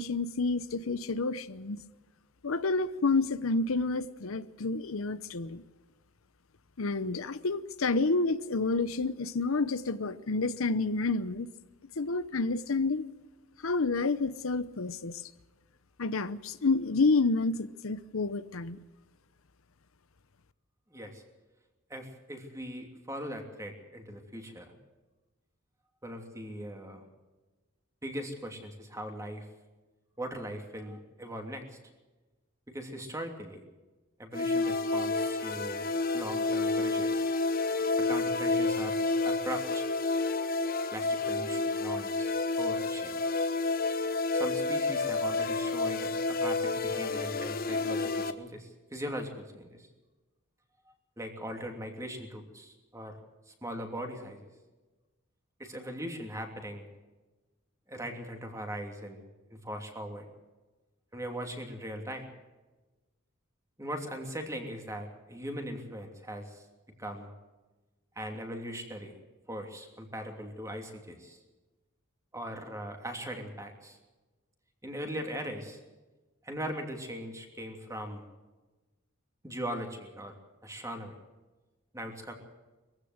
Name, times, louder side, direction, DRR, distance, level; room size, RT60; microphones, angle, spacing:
voice 1, 0.0-1.8 2.4-5.6 6.8-11.5 12.0-13.0 13.6-15.2 16.0-18.8, left 3 dB, 85° left, 14 dB, 0.8 m, -29 dB
voice 2, 20.9-21.2 21.9-24.7 26.0-27.0 28.0-29.5 30.2-31.8 32.7-33.6 34.2-35.9 36.1-37.3 38.0-39.0 39.2-39.8 40.9-43.2 44.3-49.9 51.2-53.2 53.5-54.4 55.6-56.9 57.9-59.2 59.5-60.3 61.1-62.3 63.8-66.6 67.0-67.3 68.2-69.1 69.5-71.4 72.3-74.0 74.8-75.8 76.4-78.2 79.4-80.3 80.6-81.1 81.9-82.3, equal, 15° right, 4 dB, 2.9 m, -40 dB
sound 1, 34.3-48.3, left 3 dB, 45° left, 1.1 m, -30 dB
22.5 x 15.0 x 8.0 m, 1.2 s
head